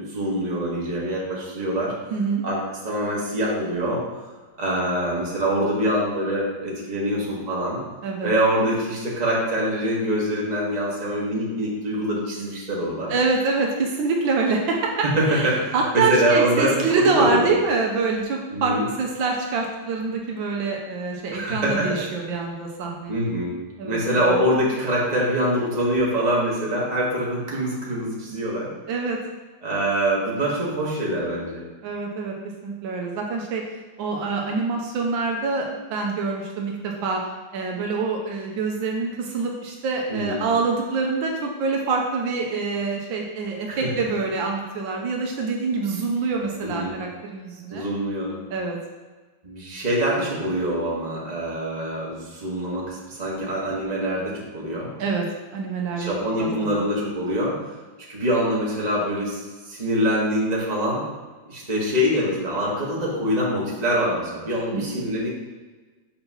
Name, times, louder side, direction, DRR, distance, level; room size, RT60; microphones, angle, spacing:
voice 1, 0.0-1.9 2.4-4.2 4.6-7.8 8.2-13.1 15.0-17.5 18.5-18.8 21.3-22.0 23.1-23.5 23.8-28.7 29.6-31.6 40.1-40.4 43.7-43.9 46.6-46.9 47.7-48.4 49.4-54.9 55.9-57.6 58.1-61.0 61.5-65.3, equal, 25° right, -5 dB, 1.4 m, -24 dB
voice 2, 2.1-2.4 8.0-8.3 13.1-23.1 23.8-24.3 28.9-29.2 31.8-32.3 32.6-33.6 34.0-37.2 37.5-47.8 48.5-48.8 55.0-55.3 55.5-56.1 56.4-56.8 64.7-65.0, right 4 dB, 80° right, 1 dB, 1.5 m, -25 dB
6.8 x 5.3 x 2.9 m, 1.3 s
omnidirectional pair, 2.2 m